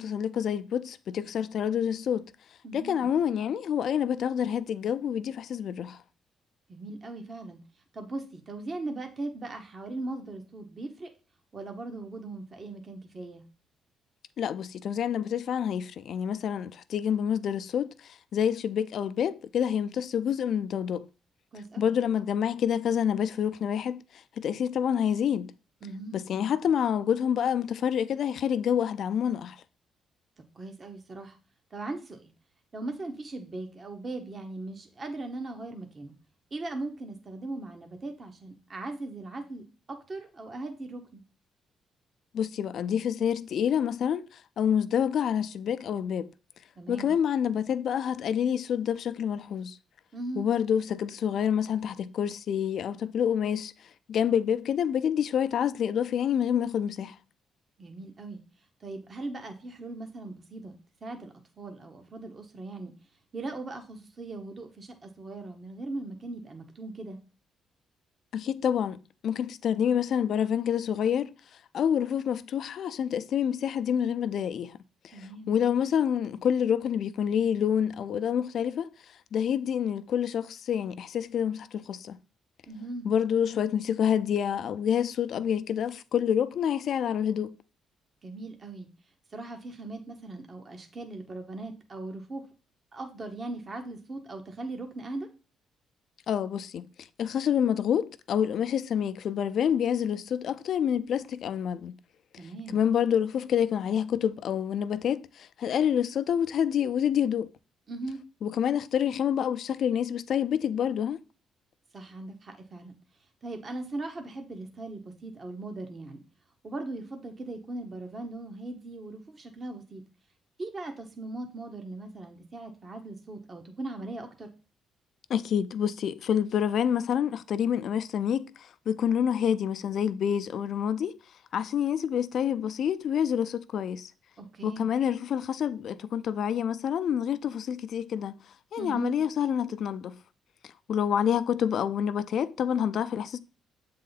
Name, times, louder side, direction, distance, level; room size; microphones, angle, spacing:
voice 1, 0.0-2.3 2.7-6.0 14.4-21.1 21.8-25.5 26.1-29.6 42.3-46.3 46.9-49.8 50.4-53.7 54.1-57.2 68.3-71.3 71.7-74.8 75.0-78.9 79.3-82.2 83.0-87.5 96.3-101.9 102.7-107.5 108.4-111.2 125.3-131.2 131.5-134.1 134.6-138.4 138.7-140.2 140.6-143.4, left 8 dB, 65° left, 0.4 m, -28 dB
voice 2, 2.6-3.1 6.7-7.6 7.9-11.1 11.5-13.4 21.5-21.9 25.8-26.3 30.4-31.4 31.7-32.3 32.7-36.1 36.5-41.2 46.8-47.1 50.1-50.4 57.8-58.4 58.8-62.9 63.3-67.2 75.1-75.5 82.7-83.1 88.2-88.9 89.3-92.5 92.9-95.3 102.4-102.8 107.9-108.2 111.9-113.0 113.4-116.2 116.6-120.0 120.6-124.5 134.4-134.9 138.8-139.2, right 2 dB, 35° right, 1.0 m, -39 dB
7.5 x 3.7 x 3.9 m
cardioid pair, 90°, 0 cm